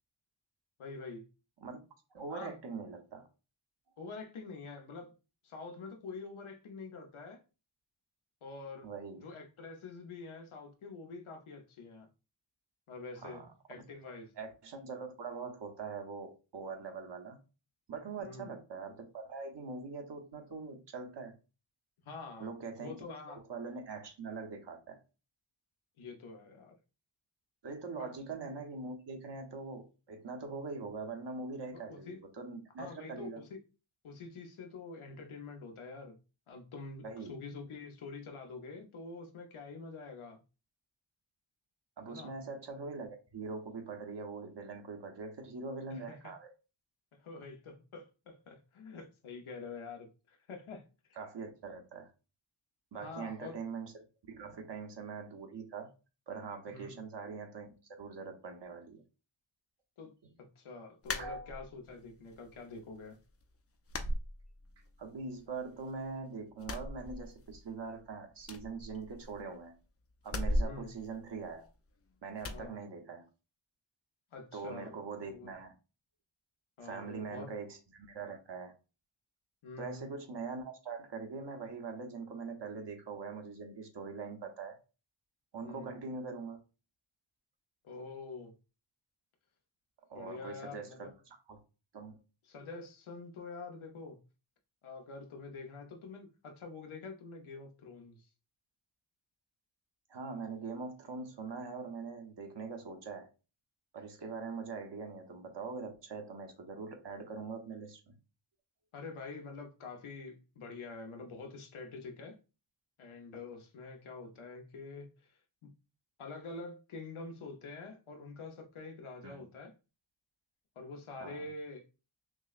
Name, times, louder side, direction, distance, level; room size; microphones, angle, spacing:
voice 1, 0.8-1.3 2.3-2.5 4.0-5.1 5.4-7.4 8.4-8.9 9.2-12.1 12.9-14.3 18.2-18.5 22.1-22.5 22.8-23.4 26.0-26.7 27.9-28.1 31.7-32.2 32.8-33.5 34.0-36.2 36.5-40.4 42.1-42.3 45.9-46.3 47.1-50.8 52.9-53.6 56.7-56.9 60.0-63.2 70.6-70.9 72.5-72.8 74.3-75.5 76.8-77.5 79.6-80.1 85.6-85.9 87.8-88.5 90.1-91.1 92.5-94.2 94.8-98.3 108.9-112.4 113.0-115.1 115.6-115.7 116.2-119.7 120.8-121.8, left 4 dB, 90° left, 0.9 m, -46 dB
voice 2, 2.1-3.3 8.8-9.3 13.2-13.8 14.4-17.4 17.9-21.3 22.4-23.0 23.5-25.0 27.6-33.4 37.0-37.4 42.0-46.5 51.2-52.1 52.9-53.9 54.3-55.9 56.3-57.7 58.0-59.0 60.2-60.3 61.2-61.5 65.0-69.7 70.2-71.7 72.2-73.3 74.5-75.7 76.8-78.7 79.8-84.8 85.5-86.6 90.1-91.6 91.9-92.2 100.1-103.3 103.9-108.1 119.2-119.4 121.2-121.5, right 4 dB, 60° right, 0.9 m, -43 dB
sound 1, 61.0-61.9 62.3-63.0 63.3-63.4 63.9-65.0 65.3-66.1 66.5-67.7 68.0-68.1 68.4-69.6 70.2-71.9 72.4-72.7, left 1 dB, 30° left, 0.4 m, -37 dB
6.0 x 2.1 x 2.4 m
wide cardioid pair, 115°, 48 cm